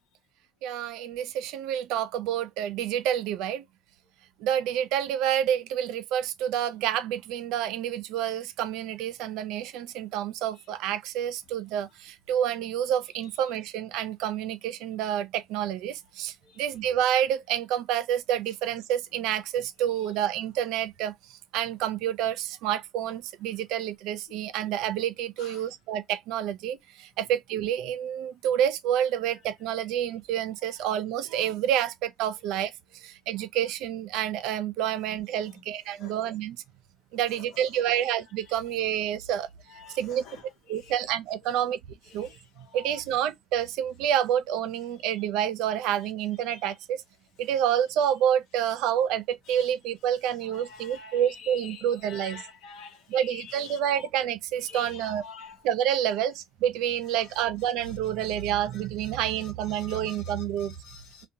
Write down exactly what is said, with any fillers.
Yeah, in this session, we'll talk about uh, digital divide. The digital divide, it will refers to the gap between the individuals, communities, and the nations in terms of uh, access to the to and use of information and communication the technologies. This divide encompasses the differences in access to the internet uh, and computers, smartphones, digital literacy, and the ability to use the technology effectively. In today's world where technology influences almost every aspect of life, education and employment, healthcare and governance, the digital divide has become a s- significant social and economic issue. It is not uh, simply about owning a device or having internet access. It is also about uh, how effectively people can use these tools to improve their lives. The digital divide can exist on uh, several levels between like urban and rural areas, between high income and low income groups,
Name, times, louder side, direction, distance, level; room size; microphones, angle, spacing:
voice 1, 0.6-3.6 4.4-21.1 21.5-32.7 33.0-36.6 37.1-39.5 39.9-40.2 40.7-41.8 42.1-42.3 42.7-47.0 47.4-52.4 53.1-55.2 55.6-60.7, right 10 dB, 80° right, 0.4 m, -28 dB
voice 2, 39.7-40.4 40.7-40.9 42.2-42.4 42.7-43.0 49.5-49.6 50.5-54.1 54.7-55.6 59.7-61.3, left 5 dB, 80° left, 0.9 m, -46 dB
2.6 x 2.1 x 2.7 m
cardioid pair, 110°, 0 cm